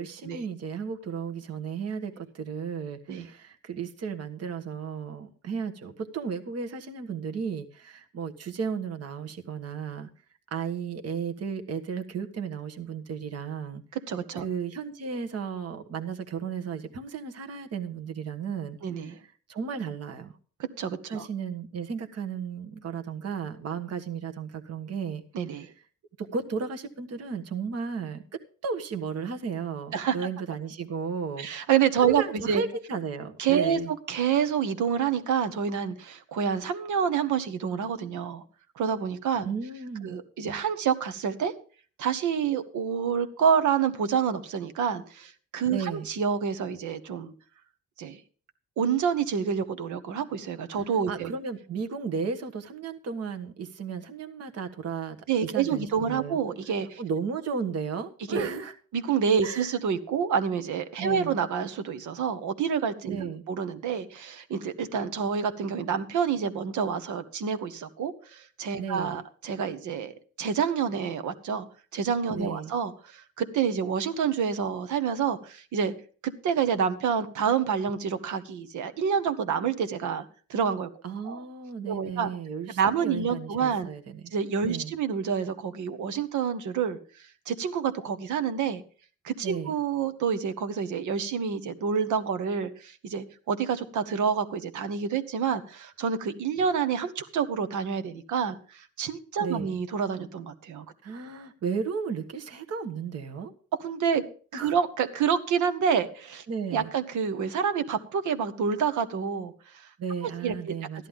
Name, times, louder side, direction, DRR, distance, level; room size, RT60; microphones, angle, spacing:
voice 1, 0.0-10.1 10.5-13.8 14.4-18.8 19.1-20.3 21.1-25.2 26.2-31.5 32.0-33.9 39.4-40.1 45.7-46.1 50.7-56.4 57.0-58.7 59.4-59.7 61.0-61.4 63.1-63.4 68.8-69.2 72.3-72.7 81.0-84.3 84.6-84.9 89.4-89.7 99.4-99.8 101.0-103.5 104.5-104.8 106.5-106.9 110.0-111.1, right 6 dB, 55° right, 6 dB, 1.5 m, -34 dB
voice 2, 14.1-14.4 18.8-19.2 20.8-21.3 25.3-25.7 29.9-30.2 31.4-32.6 33.4-33.8 34.1-38.4 38.8-39.5 40.0-41.5 42.0-47.3 48.0-48.2 48.8-51.3 55.3-57.0 58.3-58.5 58.9-71.7 71.9-75.9 76.2-80.2 80.5-80.9 81.2-81.4 81.9-82.3 82.7-83.9 84.3-87.0 87.5-88.8 89.2-100.8 103.8-104.2 104.5-106.4 106.7-109.9 110.2-110.7, right 7 dB, 75° right, 10 dB, 1.4 m, -28 dB
14.5 x 11.0 x 3.7 m, 0.40 s
cardioid pair, 90°, 30 cm